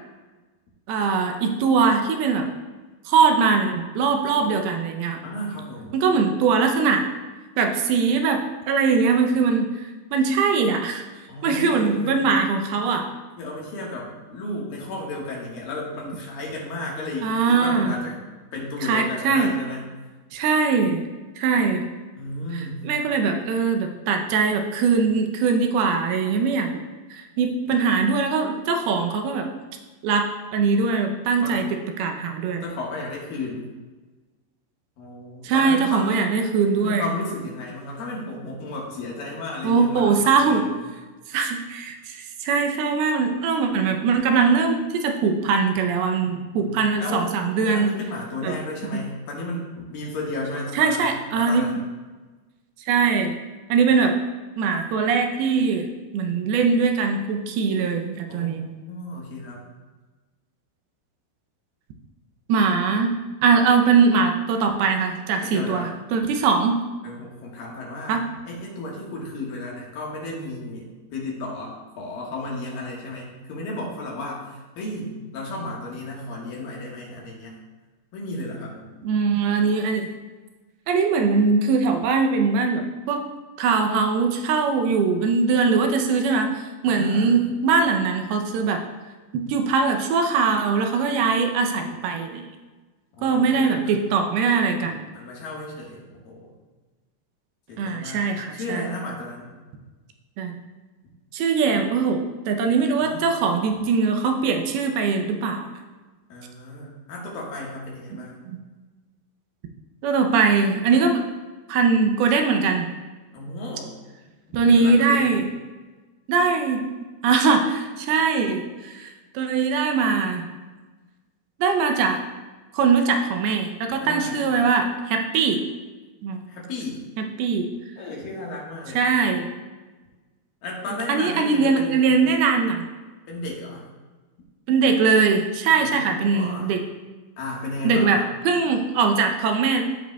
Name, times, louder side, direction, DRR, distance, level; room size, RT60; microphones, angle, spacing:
voice 1, 0.9-2.5 3.1-5.2 5.9-7.1 7.6-9.7 10.1-11.0 11.4-13.1 17.2-17.9 18.8-19.5 20.3-21.0 21.4-21.9 22.9-26.7 27.1-29.5 30.0-30.3 30.5-31.6 32.0-32.6 35.4-37.1 39.6-40.6 41.3-47.9 48.4-48.6 48.9-49.0 50.7-51.7 52.9-53.4 53.7-54.2 54.6-55.9 56.1-58.6 62.5-63.1 63.4-66.8 68.1-68.2 79.0-80.1 80.9-83.3 83.6-88.8 89.3-92.5 93.2-95.0 97.8-98.8 100.4-100.6 101.3-105.7 108.5-108.6 110.0-111.2 111.7-112.9 114.5-115.5 116.3-116.9 117.2-120.4 121.6-122.2 122.7-125.6 126.2-126.4 127.2-127.7 129.0-129.5 131.1-132.8 134.7-136.8 137.8-138.2 138.5-139.8, right 5 dB, 85° right, 4 dB, 2.6 m, -21 dB
voice 2, 5.2-5.9 11.3-12.2 13.4-18.2 18.5-19.9 22.2-22.9 31.4-31.7 32.6-33.7 35.0-36.4 36.8-40.8 46.6-47.3 47.6-51.8 58.3-59.7 65.4-65.9 67.0-77.6 78.1-78.9 86.9-87.4 93.2-94.0 95.1-96.5 97.7-98.3 98.5-99.5 103.0-103.4 106.3-108.4 113.3-113.9 114.5-115.3 124.0-124.4 126.5-127.1 128.0-129.1 130.6-132.2 133.3-133.9 135.8-136.8 137.4-138.3, left 2 dB, 70° left, -3 dB, 3.0 m, -33 dB
15.0 x 5.1 x 2.3 m, 1.3 s
omnidirectional pair, 4.4 m